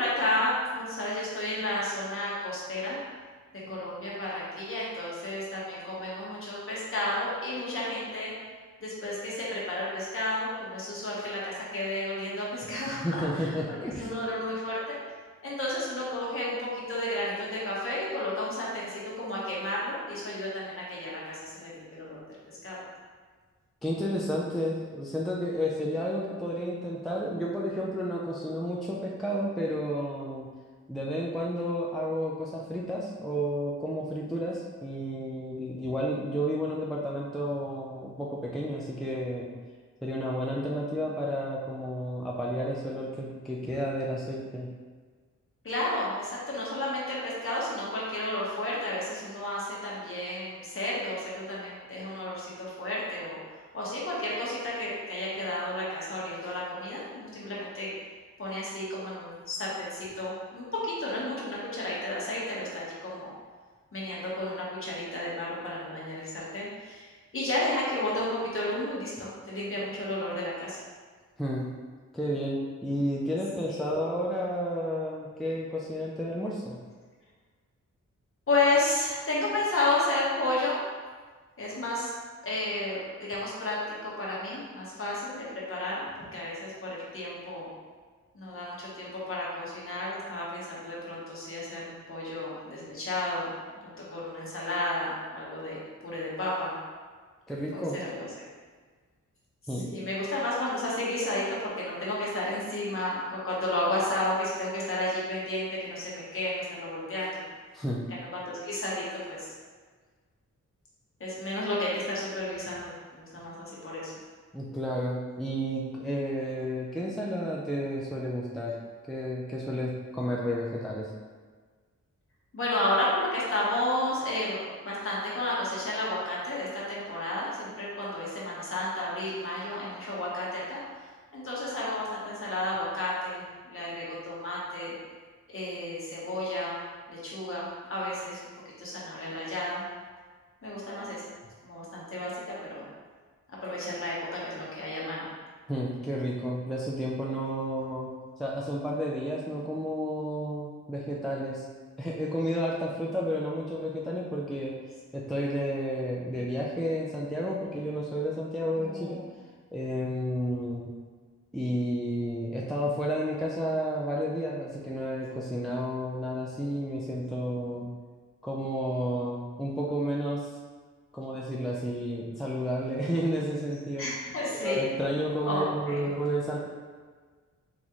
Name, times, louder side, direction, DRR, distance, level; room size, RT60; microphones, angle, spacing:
voice 1, 0.0-3.0 3.5-8.3 8.8-15.0 15.4-22.2 22.5-22.8 45.6-53.4 53.7-57.9 58.4-63.3 63.9-70.8 73.7-73.8 78.5-80.8 81.6-82.1 82.4-87.7 88.3-93.5 93.8-95.8 96.0-96.7 97.7-98.3 99.8-107.4 108.1-109.5 111.2-114.1 122.5-130.8 131.3-134.9 135.5-136.8 137.1-138.4 138.8-139.8 140.6-141.2 141.6-142.4 142.7-142.8 143.6-145.3 158.8-159.2 174.0-174.8 175.4-176.1, left 1 dB, 45° left, -6 dB, 1.2 m, -32 dB
voice 2, 13.0-14.1 23.8-30.5 30.9-39.5 40.0-44.7 71.4-71.7 72.1-76.8 97.5-98.0 99.7-99.8 107.7-108.0 114.5-118.7 119.1-121.1 145.7-151.7 152.0-154.8 155.1-159.2 159.7-160.9 161.5-167.9 168.4-170.5 171.1-174.1 174.5-176.6, equal, ahead, -4 dB, 0.3 m, -31 dB
4.0 x 3.6 x 3.0 m, 1.5 s
wide cardioid pair, 165°, 30 cm